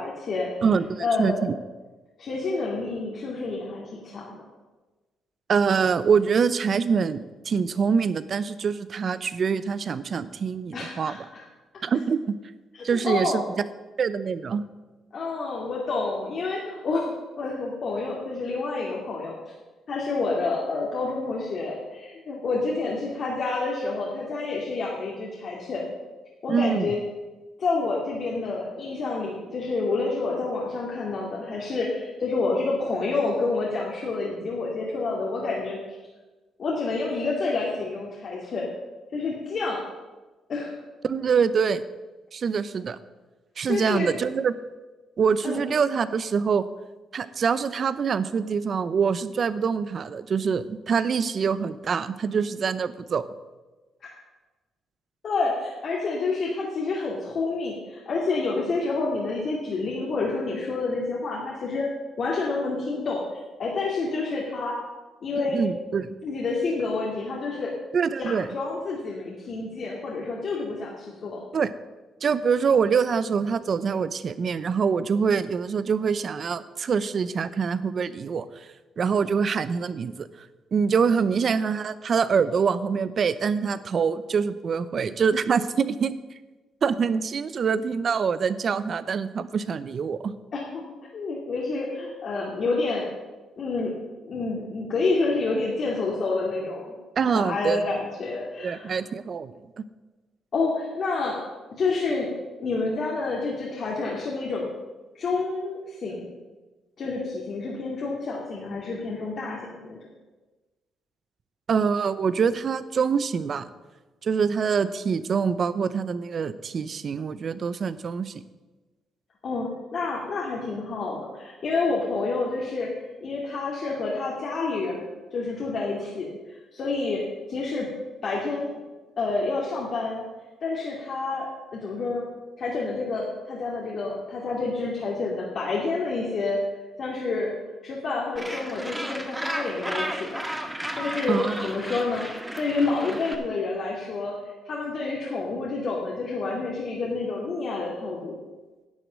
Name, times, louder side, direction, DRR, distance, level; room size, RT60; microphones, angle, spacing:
voice 1, 0.0-0.6 1.0-1.4 2.2-4.4 10.7-11.4 12.7-13.4 15.1-17.1 17.4-19.3 19.9-25.9 26.4-27.0 27.6-35.8 36.6-38.7 39.1-39.8 40.5-40.7 43.7-44.1 45.4-45.6 54.0-54.1 55.2-61.9 62.2-63.2 63.6-64.7 65.2-65.6 66.2-67.7 68.2-71.4 90.5-93.1 93.6-93.9 94.2-96.9 97.3-99.0 100.5-101.4 101.8-102.3 102.6-104.7 105.1-106.3 107.0-110.0 119.4-122.9 123.2-125.0 125.3-126.3 126.7-127.2 127.5-127.9 128.2-128.8 129.2-130.2 130.6-132.2 132.6-136.6 137.0-137.5 137.8-140.4 141.0-142.3 142.6-144.3 144.7-148.3, left 3 dB, 55° left, -3 dB, 2.3 m, -28 dB
voice 2, 0.6-1.6 5.5-11.1 11.8-12.4 12.8-13.4 14.0-14.6 26.5-26.9 41.0-41.8 42.3-43.0 43.6-44.5 45.2-46.7 47.1-53.3 65.4-66.1 67.9-68.5 71.5-71.7 72.2-78.5 79.0-80.3 80.7-86.1 86.8-90.3 97.2-97.9 98.6-99.8 111.7-113.7 114.2-118.4 141.3-141.7, right 6 dB, 50° right, 15 dB, 0.7 m, -25 dB
Gull seagull, 138.4-143.4, right 1 dB, 5° right, 1.7 m, -33 dB
11.0 x 8.1 x 7.5 m, 1.2 s
cardioid pair, 90°, 0 cm